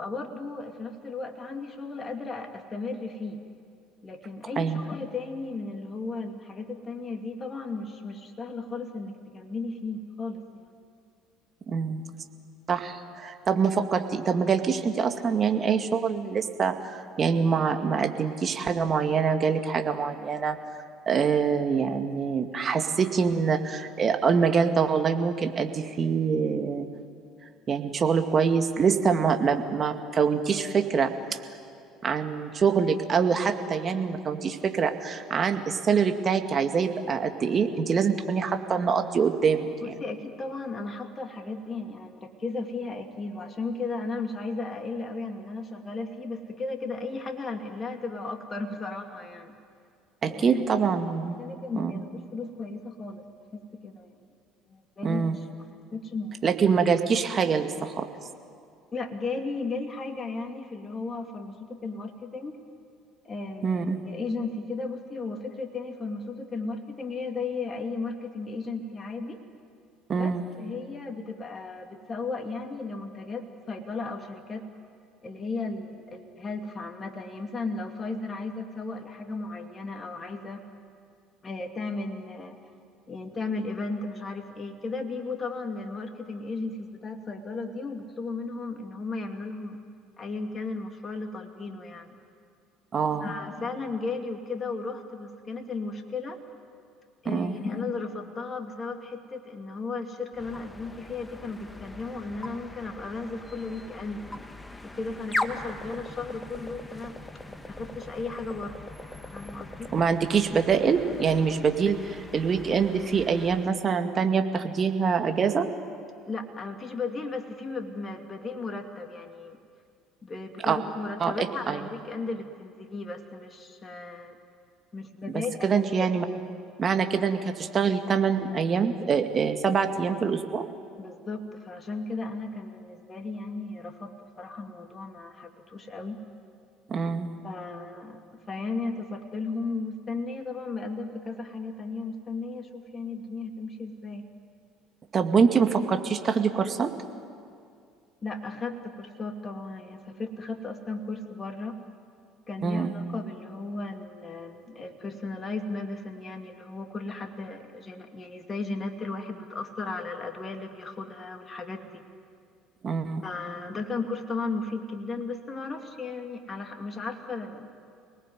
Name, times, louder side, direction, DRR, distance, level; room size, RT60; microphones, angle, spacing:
voice 1, 0.0-3.4 4.0-10.8 29.2-29.3 39.8-49.6 50.2-50.9 51.4-53.2 53.5-54.2 54.7-55.5 55.9-56.4 58.9-62.6 63.2-69.4 70.1-70.3 70.6-74.6 75.2-80.7 81.4-82.6 83.1-89.8 90.2-92.2 93.1-96.4 97.2-104.2 104.9-107.1 107.5-108.8 109.3-109.9 116.2-119.6 120.2-124.4 124.9-126.1 131.0-136.2 137.4-138.2 138.5-144.2 148.2-151.8 152.5-162.0 163.2-167.7, left 3 dB, 30° left, 4 dB, 2.5 m, -35 dB
voice 2, 11.7-12.0 12.7-20.6 21.1-26.9 27.7-31.4 32.0-39.9 50.2-51.4 51.7-52.0 55.0-55.4 56.4-58.1 63.6-64.0 70.1-70.4 92.9-93.3 97.3-97.5 109.9-115.7 120.6-120.8 121.2-121.8 125.3-126.2 126.8-130.7 136.9-137.3 145.1-146.9 152.6-152.9 162.8-163.2, right 6 dB, 40° right, 6 dB, 2.1 m, -25 dB
sound 1, 100.3-113.8, left 2 dB, 15° left, 1.6 m, -40 dB
28.5 x 19.5 x 9.4 m, 2.3 s
hypercardioid pair, 65°, 0 cm